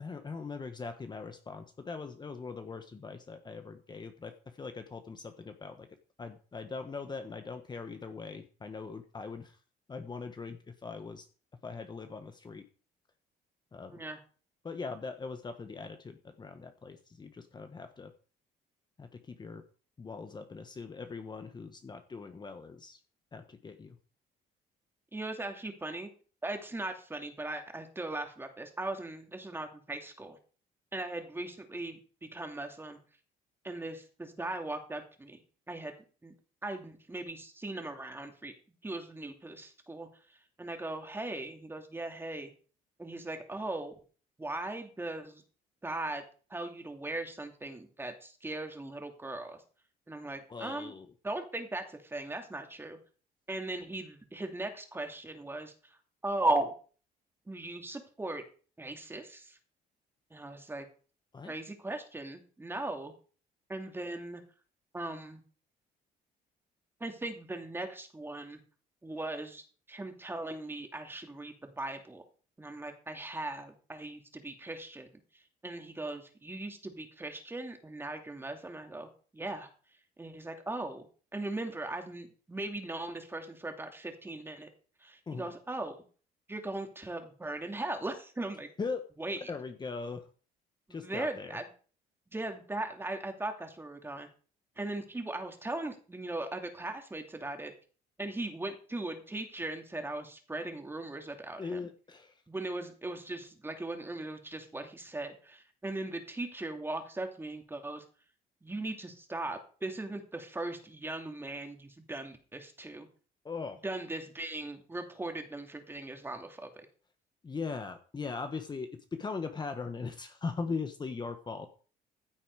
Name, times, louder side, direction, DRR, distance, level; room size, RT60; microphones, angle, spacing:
voice 1, 0.0-5.9 6.2-9.6 9.9-11.3 11.6-12.7 13.7-14.0 14.6-18.1 19.0-19.6 20.0-23.0 23.3-24.0 50.5-51.1 61.3-61.5 85.3-85.5 88.8-89.1 89.5-90.3 90.9-91.6 101.6-102.4 113.4-113.8 117.4-121.7, left 4 dB, 25° left, 7 dB, 1.4 m, -40 dB
voice 2, 25.1-26.1 26.4-30.4 30.9-32.0 32.3-33.0 33.6-35.4 35.7-35.9 36.2-36.3 36.6-38.5 38.8-40.1 40.6-42.5 43.0-43.9 44.4-45.4 45.8-46.2 46.5-49.6 50.1-50.9 51.2-53.0 53.5-56.0 56.2-56.7 57.5-58.4 58.8-59.6 60.3-60.8 61.5-63.1 63.7-64.4 64.9-65.4 67.0-68.6 69.0-72.2 72.6-75.1 75.3-79.7 80.2-81.1 81.3-84.7 85.0-86.0 86.5-88.7 89.2-89.4 90.9-91.6 92.3-94.3 94.8-97.7 98.2-101.8 102.5-108.0 108.6-113.1 113.8-116.9, right 2 dB, 15° right, 5 dB, 2.7 m, -38 dB
15.5 x 8.4 x 4.9 m, 0.39 s
cardioid pair, 110°, 17 cm